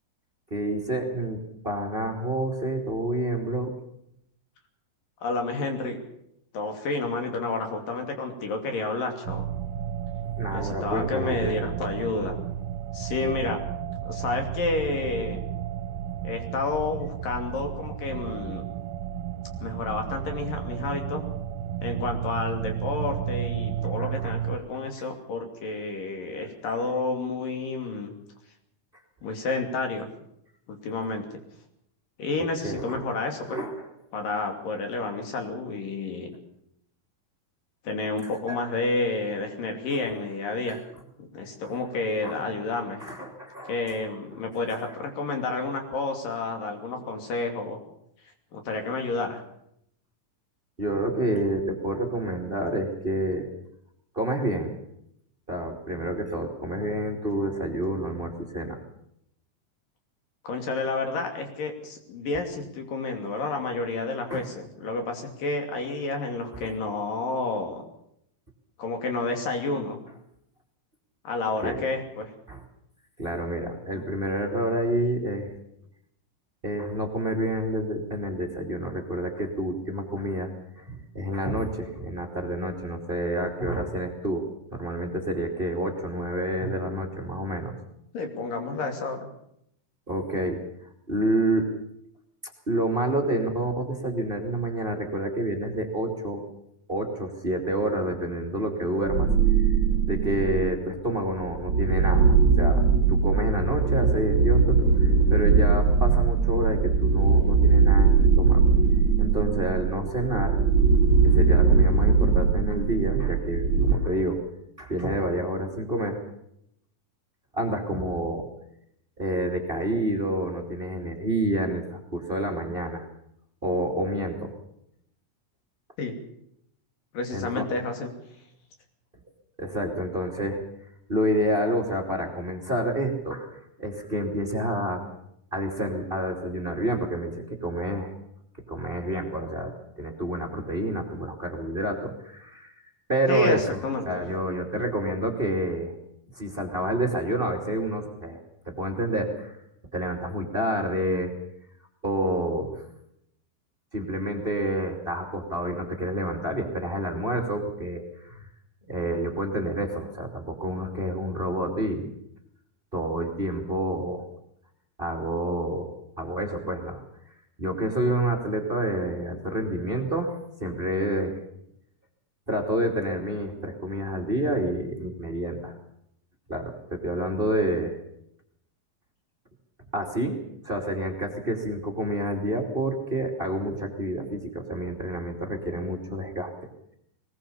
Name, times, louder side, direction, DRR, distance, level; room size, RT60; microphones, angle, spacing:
voice 1, 0.5-3.7 10.4-11.5 24.0-24.4 25.0-25.1 32.6-33.0 33.5-33.9 38.2-38.6 40.7-40.8 41.6-41.8 42.2-42.4 43.0-44.0 44.3-44.4 50.8-53.5 54.1-54.7 55.5-58.8 64.3-64.5 66.6-66.7 69.7-69.8 71.6-71.8 72.5-72.6 73.2-75.5 76.6-80.5 80.8-87.7 90.1-90.6 91.1-91.7 92.7-96.4 96.9-99.3 99.6-99.7 100.0-102.8 103.1-108.6 109.2-110.6 111.2-114.4 114.8-116.2 117.5-118.5 119.2-123.0 123.6-124.5 127.3-127.6 129.6-130.6 131.1-135.0 135.5-138.1 138.7-139.7 140.0-142.7 143.1-143.8 144.0-145.9 146.3-148.4 148.7-149.5 149.9-151.3 152.0-152.8 153.9-158.5 158.9-162.1 162.9-164.3 165.0-167.0 167.6-171.4 172.5-175.7 176.5-177.9 179.9-180.4 180.6-186.5, right 1 dB, 15° right, 2 dB, 2.5 m, -28 dB
voice 2, 5.2-6.0 6.5-9.5 10.5-12.4 12.9-13.6 14.1-15.4 16.2-18.6 19.6-21.2 21.8-28.1 29.2-30.1 30.7-31.3 32.2-33.6 34.1-36.3 37.8-40.8 41.2-43.0 43.7-47.8 48.5-49.4 60.4-67.8 68.8-70.0 71.2-72.3 88.1-89.3 126.0-126.1 127.1-128.1 143.3-144.3, left 3 dB, 80° left, 4 dB, 4.5 m, -30 dB
sound 1, 9.3-24.6, right 10 dB, 70° right, 2.4 m, -32 dB
sound 2, 99.1-100.8 101.4-113.9, right 5 dB, 40° right, 2.4 m, -20 dB
21.0 x 20.0 x 7.1 m, 0.74 s
omnidirectional pair, 3.9 m